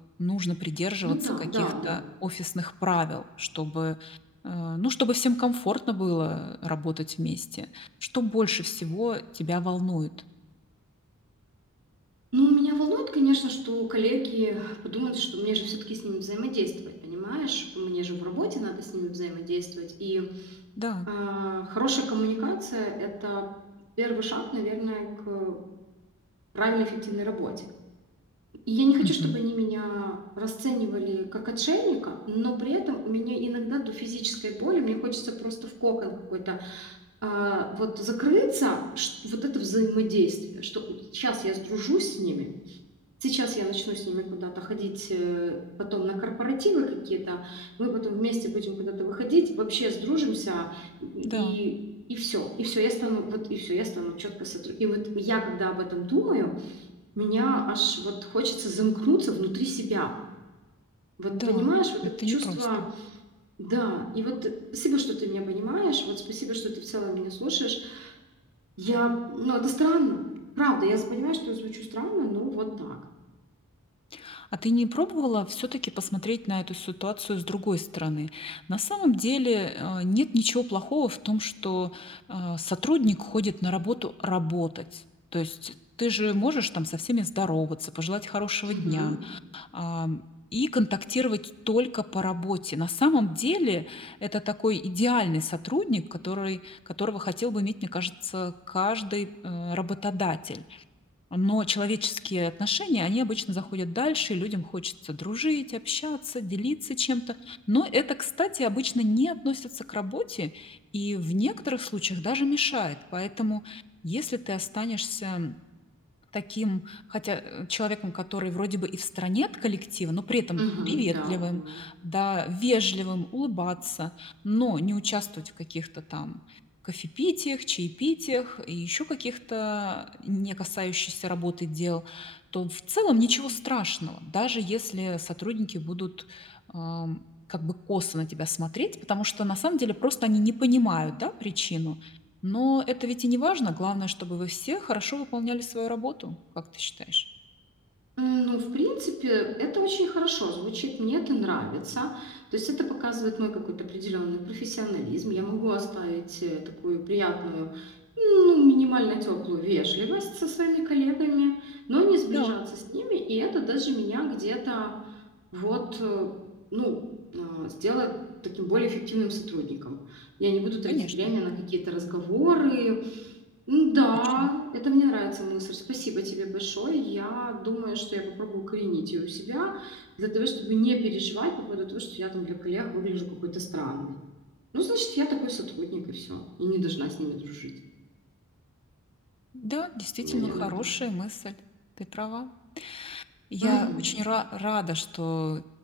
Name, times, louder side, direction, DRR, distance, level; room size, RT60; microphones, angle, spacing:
voice 1, 0.2-4.2 4.4-7.9 8.1-10.1 20.8-21.1 29.0-29.4 51.2-51.6 61.3-61.7 62.2-62.9 74.1-85.0 85.3-90.2 90.5-100.8 101.3-115.6 116.3-126.6 126.8-137.2 137.5-142.1 142.4-147.2 162.3-162.6 170.9-171.1 189.5-191.6 192.0-192.5 192.8-193.2 193.5-195.7, left 2 dB, 25° left, 12 dB, 0.8 m, -29 dB
voice 2, 1.0-2.0 12.3-20.6 21.1-23.5 24.0-25.6 26.5-27.6 28.7-37.0 37.2-42.5 43.2-51.7 52.1-56.8 57.2-60.2 61.2-63.1 63.6-68.1 68.8-70.2 70.6-73.0 88.6-89.1 120.6-121.8 148.2-162.6 162.9-164.9 165.5-166.3 166.7-167.0 167.3-168.2 168.4-173.3 173.7-184.2 184.7-187.7 190.2-190.7 193.6-194.0, right 1 dB, 80° right, 2 dB, 3.3 m, -27 dB
30.0 x 20.5 x 8.3 m, 1.2 s
head